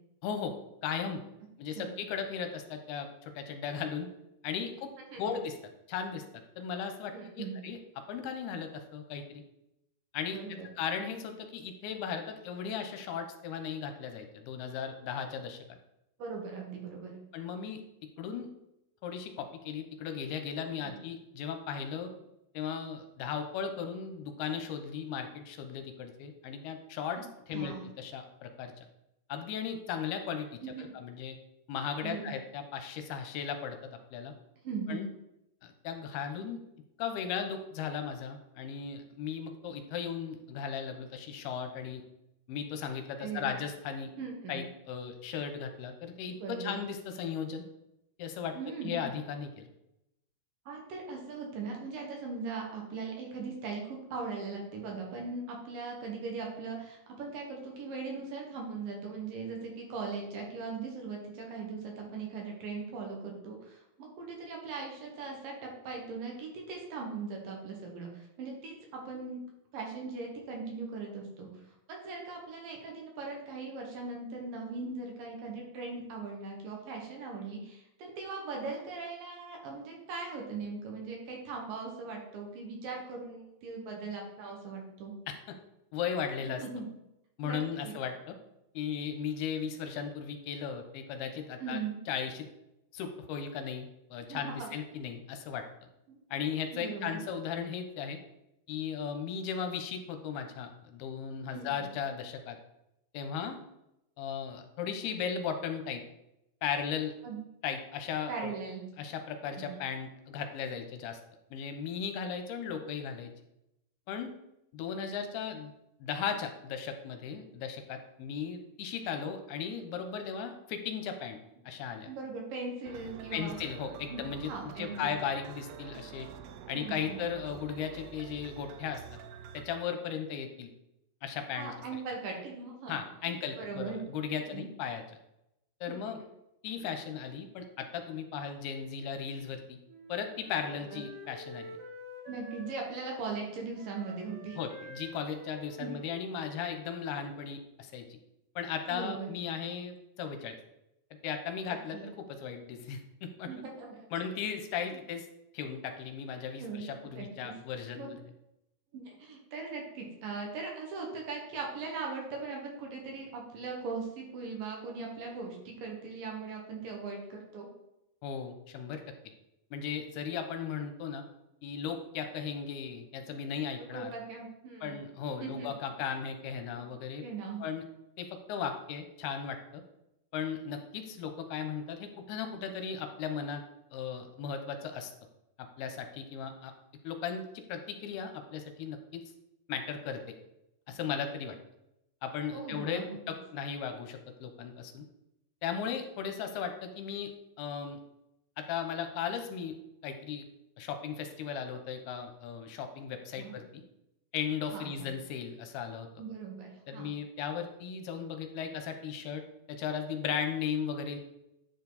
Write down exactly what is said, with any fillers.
हो, हो. कायम म्हणजे सगळीकडे फिरत असतात त्या छोट्या चड्ड्या घालून आणि खूप गोड दिसतात, छान दिसतात. तर मला असं वाटतं, की अरे, आपण का नाही घालत असं काहीतरी? आणि हं, त्याचं हं. कारण हेच होतं, की इथे भारतात एवढे अशा शॉर्ट्स तेव्हा नाही घातल्या जायच्या दोन हजार दहा च्या दशकात. बरोबर, अगदी बरोबर. पण मग मी तिकडून थोडीशी कॉपी केली. तिकडं गेल्या-गेल्या मी आधी जेव्हा पाहिलं, तेव्हा धावपळ करून दुकानं शोधली, मार्केट शोधले तिकडचे आणि त्या शॉर्ट्स कुठे अच्छा. मिळतील तशा प्रकारच्या. अगदी आणि चांगल्या क्वालिटीच्या हं, बरं हं. का, म्हणजे महागड्याच हं. आहेत त्या पाचशे सहाशे ला पडतात आपल्याला. हं, हं. पण अ, त्या घालून इतका वेगळा लूक झाला माझा आणि मी मग तो इथं येऊन घालायला लागलो तशी शॉर्ट आणि मी तो सांगितला तसा आणि राजस्थानी हं, हं. टाइप अ, शर्ट घातला. तर ते इतकं बरोबर. छान दिसतं संयोजन, की असं वाटतं, की हे हं. आधी का नाही केलं? हां, तर असं होतं ना, म्हणजे आता समजा आपल्याला एखादी स्टाईल खूप आवडायला लागते बघा, पण आपल्या कधी-कधी आपलं आपण काय करतो, की वेळेनुसार थांबून जातो. म्हणजे जसं की कॉलेजच्या किंवा अगदी सुरुवातीच्या काही दिवसात आपण एखादा ट्रेंड फॉलो करतो. मग कुठेतरी आपल्या आयुष्याचा असा टप्पा येतो ना, की तिथेच थांबून जातं आपलं सगळं. म्हणजे तीच आपण फॅशन जी आहे ती कंटिन्यू करत असतो. पण जर का आपल्याला एखादी परत काही वर्षानंतर नवीन जर का एखादी ट्रेंड आवडला किंवा फॅशन आवडली, तर तेव्हा बदल करायला अ, म्हणजे काय होतं नेमकं? म्हणजे काही थांबावसं वाटतो, की विचार करून ते बदल अपनावासा वाटतो? वय वाढलेलं असतं. म्हणून नक्की. असं वाटतं, की मी जे वीस वर्षांपूर्वी केलं, ते कदाचित आता हं. चाळिशीत सूट होईल का नाही? अ, छान दिसेल की नाही? असं वाटतं. आणि ह्याचं एक बरोबर. छानसं उदाहरण हेच आहे, की अ, मी जेव्हा विशीत होतो माझ्या हं, हं. दोन हजार च्या दशकात, तेव्हा अ, थोडीशी बेल बॉटम टाइप, पॅरलल अग टाइप अशा अ, पॅरलल. अशा प्रकारच्या हं. पॅन्ट घातल्या जायच्या जास्त. म्हणजे मीही घालायचो आणि लोकही घालायची. पण दोन हजार च्या दहा च्या दशकमध्ये दशकात मी तिशीत आलो आणि बरोबर तेव्हा फिटिंगच्या पॅन्ट अशा आल्या. बरोबर पेन्सिल किंवा पेन्सिल हो, एकदम म्हणजे हां, तुमचे पाय पेन्सिल. बारीक दिसतील असे आणि हं, काही हं. तर अ, गुडघ्याचे ते जे गोठ्या असतात, त्याच्या वरपर्यंत येतील अशा हां, पॅन्ट्स असायच्या. Uncle cut. हां, अँकल कट बरोबर. बरोबर. गुडघ्याच्या नाही, हं. पायाच्या. तर मग ती फॅशन आली. पण आता तुम्ही पाहाल जेन झीला रील्सवरती परत ती बरोबर. पॅरललची फॅशन आली आहे. नक्कीच. जे आपल्याला कॉलेजच्या दिवसांमध्ये होते. होती. जी कॉलेजच्या हं. दिवसांमध्ये आणि माझ्या एकदम लहानपणी असायची. पण आता बरोबर. मी आहे चव्वेचाळीस तर ते आता मी घातलं तर ओके. खूपच वाईट दिसेल. म्हणून म्हणून ती स्टाईल तिथेच ठेवून टाकली मी माझ्या वीस ठेवून वर्षापूर्वीच्या नक्कीच. मग व्हर्जनमध्ये. तर नक्कीच. अ, तर असं होतं का, की आपल्याला आवडतं पण आपण कुठेतरी आपलं गॉसिप होईल बा, कोणी आपल्या गोष्टी करतील यामुळे आपण ते अव्हॉइड करतो? हो, शंभर टक्के म्हणजे जरी आपण म्हणतो ना, की "लोग क्या कहेंगे?" याचं मी नाही लोगों ऐकणार. का क्या हं. पण हो, "लोगों का काम है कहना" वगैरे. हे ना. पण ते फक्त वाक्य आहे, छान वाटतं. पण नक्कीच लोकं काय म्हणतात हे कुठं ना कुठेतरी आपल्या मनात अ, महत्त्वाचं असतं आपल्यासाठी किंवा आ एक लोकांची प्रतिक्रिया आपल्यासाठी नक्कीच मॅटर करते, असं मला तरी वाटतं. आपण हो, हो. तेवढे तुटक अगदीच. नाही वागू शकत लोकांपासून. त्यामुळे थोडंसं असं वाटतं, की मी अं, आता मला कालच मी काहीतरी शॉपिंग फेस्टिव्हल आलं होतं एका अ, शॉपिंग अच्छा. वेबसाईटवरती. एंड ऑफ हां, हां. रिझन सेल असं आलं होतं. बरोबर. तर हां. मी त्यावरती जाऊन बघितला एक असा टी-शर्ट त्याच्यावर अगदी ब्रँड नेम वगैरे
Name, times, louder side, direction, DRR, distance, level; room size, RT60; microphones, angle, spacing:
voice 1, 0.2-0.5 0.8-1.2 1.6-4.1 4.4-5.6 5.9-6.3 6.6-7.8 8.1-9.4 10.1-10.4 10.8-15.6 17.3-17.8 18.2-18.5 19.0-22.1 22.5-27.2 27.5-28.8 29.3-31.4 31.7-34.3 34.9-35.1 35.6-36.6 37.0-42.0 42.5-44.1 44.5-47.6 48.2-48.6 48.8-49.7 85.3-85.6 85.9-86.6 87.4-88.4 88.7-91.8 92.1-92.5 92.9-95.6 96.3-98.2 98.7-102.6 103.1-103.6 104.2-106.0 106.6-107.1 107.6-108.6 109.0-111.2 111.5-113.3 114.1-114.3 114.7-115.7 116.0-121.4 121.7-122.1 123.3-126.3 126.7-129.0 129.5-130.7 131.2-132.0 132.9-135.0 135.8-136.2 136.6-139.8 140.1-141.7 144.6-148.2 148.6-150.6 151.2-153.5 154.1-155.3 155.5-158.2 168.2-169.0 169.7-171.2 171.6-174.1 174.8-177.2 177.6-177.8 178.2-179.8 180.3-183.6 183.9-185.1 185.8-186.7 187.0-189.2 189.7-190.4 190.9-191.6 192.2-195.0 195.6-197.3 197.6-198.0 198.6-199.8 200.0-200.5 200.8-203.8 204.3-206.1 206.9-209.4 209.7-211.2, left 7 dB, 80° left, 6 dB, 2.7 m, -36 dB
voice 2, 7.1-7.6 10.3-10.7 16.2-17.1 20.6-20.9 27.5-27.8 30.6-30.8 32.0-32.3 34.6-35.0 43.2-43.6 44.2-44.5 46.4-46.8 48.5-49.1 50.7-69.4 69.7-85.1 86.4-86.9 87.4-87.9 91.6-92.0 94.3-94.7 96.1-96.2 96.7-97.2 101.5-101.9 107.2-107.4 108.3-108.8 109.4-109.7 122.0-123.6 124.1-124.2 124.5-125.2 126.7-127.2 131.6-133.0 133.3-134.0 134.4-134.7 135.9-136.2 140.9-141.0 142.3-144.6 145.8-145.9 148.9-149.3 151.9-152.0 153.5-154.1 156.6-156.9 157.1-157.5 158.0-158.1 158.9-167.7 173.9-175.0 175.4-175.7 176.8-176.9 177.2-177.6 192.5-193.2 203.4-203.6 204.7-205.1 206.2-207.1, right 4 dB, 65° right, 0 dB, 2.8 m, -40 dB
sound 1, 122.8-129.7, right 8 dB, 90° right, 2.6 m, -47 dB
Wind instrument woodwind instrument, 139.9-147.6, left 1 dB, 45° right, 2.5 m, -49 dB
9.9 x 4.5 x 4.0 m, 0.86 s
omnidirectional pair, 4.6 m